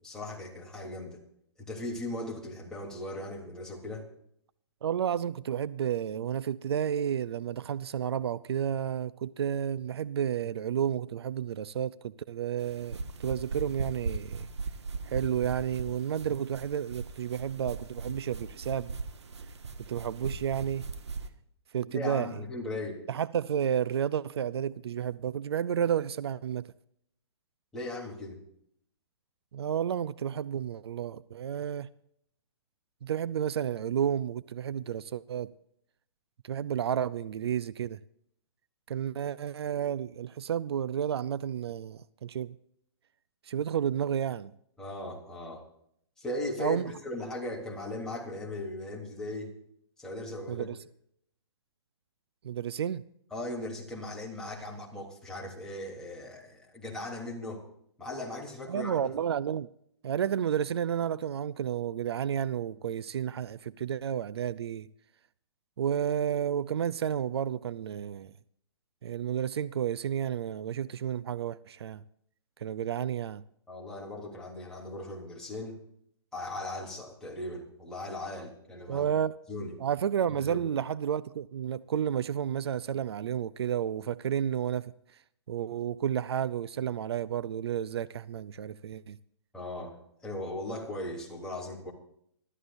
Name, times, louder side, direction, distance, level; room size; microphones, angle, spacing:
voice 1, 0.0-1.2 1.6-4.1 21.9-23.0 27.7-28.4 44.8-45.6 46.2-49.5 50.0-50.7 53.3-57.6 58.0-59.0 73.7-75.8 76.3-79.1 79.5-79.8 80.3-80.6 89.5-89.9 90.2-91.9, left 1 dB, 5° left, 3.4 m, -38 dB
voice 2, 4.8-14.5 15.0-19.0 19.8-20.8 21.7-22.3 23.1-26.7 29.5-31.9 33.0-35.5 36.4-38.0 38.9-42.6 43.5-44.5 46.6-46.9 50.5-50.8 52.4-53.0 58.7-59.7 60.0-64.9 65.8-68.3 69.0-72.0 72.6-73.4 78.9-79.4 79.8-84.9 85.5-89.2, right 9 dB, 70° right, 0.6 m, -31 dB
sound 1, 12.6-21.3, right 4 dB, 85° right, 1.7 m, -39 dB
24.5 x 13.0 x 2.6 m
hypercardioid pair, 140°, 14 cm